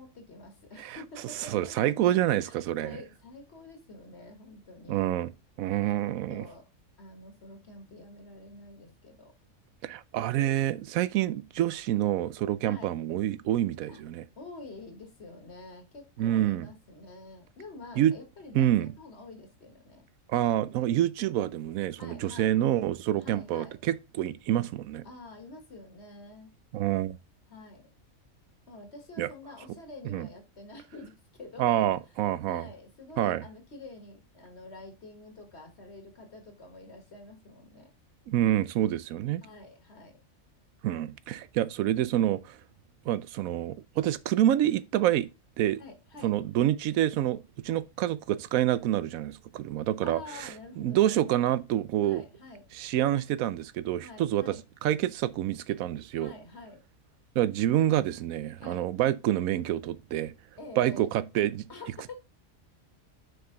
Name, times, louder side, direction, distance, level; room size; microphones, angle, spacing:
voice 1, 0.0-2.1 2.4-5.0 5.8-6.6 7.0-9.3 12.6-12.9 13.9-14.0 14.4-20.0 21.9-22.5 23.2-23.8 25.0-26.5 27.5-27.8 28.7-31.1 31.4-31.8 32.5-37.9 39.4-40.2 45.8-46.3 50.0-51.6 52.0-52.6 54.0-54.6 56.2-56.8 58.6-58.9 60.6-61.1 61.7-62.1, left 2 dB, 50° left, 1.8 m, -47 dB
voice 2, 1.4-3.0 4.9-5.3 5.6-6.4 9.8-14.2 16.2-16.7 18.0-18.2 18.5-18.9 20.3-25.0 26.7-27.2 29.2-29.3 30.0-30.3 31.6-32.7 33.2-33.4 38.3-39.4 40.8-42.6 43.1-45.3 45.6-45.8 46.2-52.2 52.7-54.6 54.8-56.3 57.4-60.3 60.8-61.7, right 12 dB, 85° right, 1.0 m, -27 dB
6.4 x 4.8 x 3.8 m
omnidirectional pair, 1.4 m